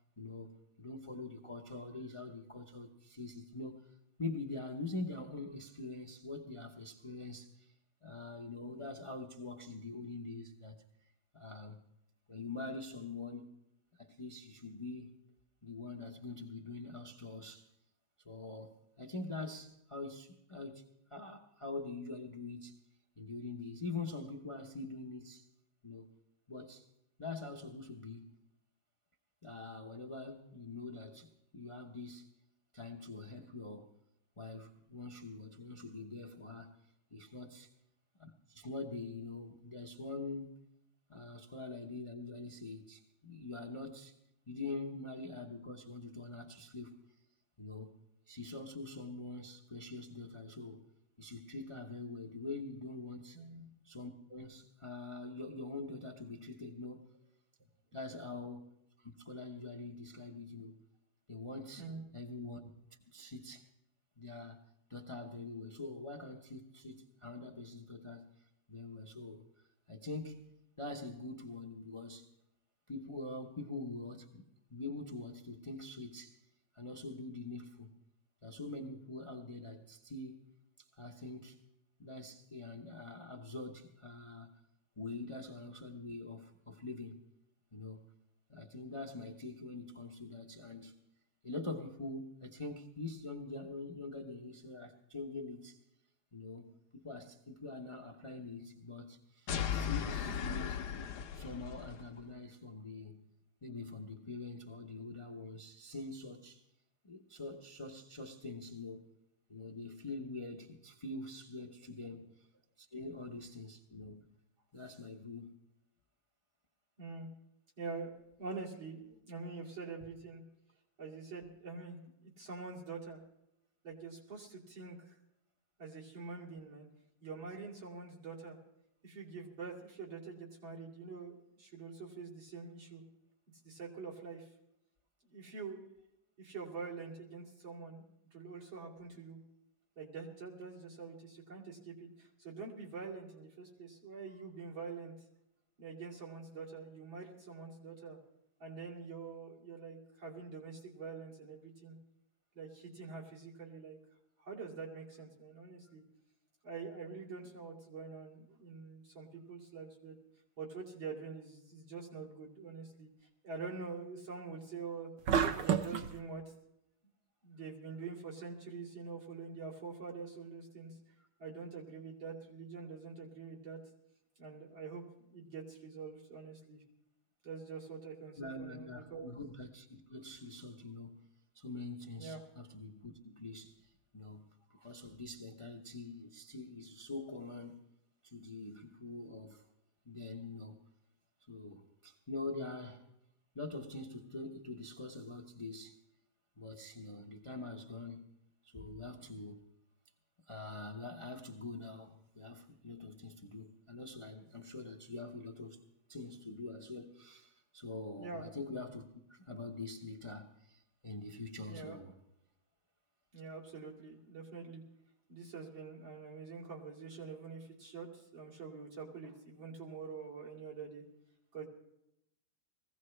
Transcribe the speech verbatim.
you know, you don't follow the culture, this is how the culture says it, you know. Maybe they are using their own experience, what they have experienced. Uh, you know, that's how it works in the olden days that um, when you marry someone, at least you should be the one that's going to be doing house chores. So I think that's how it's how it how how they usually do it in the olden days. Even some people are still doing it, you know, but that's how it's supposed to be. Uh, whenever you know that you have this time to help your wife, one should what one should be there for her. It's not uh, it's not the you know there's one uh, scholar like this that usually say it. You are not you didn't marry her because you want to turn her to slave. You know, she's also someone's precious daughter, so you should treat her very well. The way you don't want someone's uh your, your own daughter to be treated, you know, that's how some scholars usually describe it. You know, they want everyone to treat their daughter very well. So why can't you treat another person's daughter very well? So I think that's a good one because people uh, people will what, be able to what to think straight and also do the needful. There are so many people out there that still I think that's an uh, absurd uh, way. That's an absurd way of, of living. You know, I think that's my take when it comes to that. And a lot of people, I think, this young gen- younger generation are changing it. You know, people are people are now applying it, but it seems somehow antagonized from the maybe from the parents or the older ones seeing such such such such things. You know, you know they feel weird. It feels weird to them seeing all these things. You know, that's my view. Mm, yeah, honestly, I mean, you've said everything. As you said, I mean, it's someone's daughter. Like, you're supposed to think as a human being, man. You're marrying someone's daughter. If you give birth, if your daughter gets married, you know, should also face the same issue. It's the cycle of life. If you if you're violent against someone, it will also happen to you. Like that, that that's just how it is. You can't escape it. So don't be violent in the first place. Why are you being violent against someone's daughter? You married someone's daughter, and then you're you're like having domestic violence and everything, like hitting her physically. Like, how does that make sense, man? Honestly, I, I really don't know what's going on in some people's lives, but, but what they're doing is, is just not good, honestly. I don't know, some will say, oh, they're just doing what they've been doing for centuries, you know, following their forefathers, all those things. I don't agree with that. Religion doesn't agree with that. And I hope it gets resolved, honestly. That's just what I can say for Like, like now. uh, we hope Because, that it gets resolved, you know. So many things yeah, have to be put in place, you know, because of this mentality. It still is so common to the people of then, you know. So, you know, there are a lot of things to talk, to discuss about this, but you know, the time has gone, so we have to. Uh, I have to go now. We have a lot of things to do, and also I, I'm sure that you have a lot of things to do as well. So I yeah, think we have to talk about this later in the future. yeah. So Yeah, absolutely. Definitely. This has been an amazing conversation, even if it's short. I'm sure we will tackle it even tomorrow or any other day. Because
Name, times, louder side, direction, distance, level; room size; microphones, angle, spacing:
voice 1, 0.2-3.8 4.2-7.7 8.0-10.8 11.3-11.9 12.3-13.5 13.9-15.1 15.6-17.7 18.2-22.8 23.2-25.5 25.8-26.1 26.5-26.9 27.2-28.3 29.4-32.3 32.7-34.0 34.4-36.7 37.1-37.7 38.2-40.5 41.1-44.2 44.5-47.0 47.6-48.0 48.3-50.8 51.2-53.4 53.8-57.1 57.9-58.7 59.0-60.8 61.3-61.9 62.1-62.6 63.1-63.7 64.2-64.6 64.9-68.3 68.7-69.4 69.9-72.3 72.9-74.4 74.7-76.4 76.7-77.9 78.4-80.5 80.8-81.6 82.0-84.6 85.0-87.2 87.7-88.1 88.5-91.0 91.4-95.8 96.3-100.9 101.3-103.2 103.6-106.6 107.0-109.0 109.5-112.3 112.8-114.3 114.7-115.5 171.2-171.3 178.4-181.3 181.5-184.6 184.8-187.8 188.2-189.7 190.0-190.8 191.5-193.1 193.5-196.0 196.6-198.2 198.6-199.6 200.5-205.8 206.1-212.2, left 3 dB, 35° left, 0.4 m, -44 dB
sound 1, 99.5-102.0, left 8 dB, 65° left, 1.2 m, -37 dB
voice 2, 117.8-120.4 121.0-123.2 123.8-125.2 125.8-126.9 127.2-128.6 129.0-133.0 133.6-134.5 135.3-135.8 136.4-138.0 138.3-139.4 140.0-145.1 145.8-148.2 148.6-152.0 152.5-154.0 154.4-156.0 156.6-160.2 160.6-163.1 163.4-165.1 165.5-166.5 167.4-171.0 171.4-173.8 174.4-175.0 175.3-176.8 177.4-179.3 182.2-182.4 208.2-208.4 211.6-212.0 213.3-214.8 215.3-221.0 221.5-221.7, right 4 dB, 85° right, 3.5 m, -46 dB
sound 2, 165.3-166.1, right 7 dB, 65° right, 1.4 m, -30 dB
21.5 x 16.0 x 3.2 m
omnidirectional pair, 2.1 m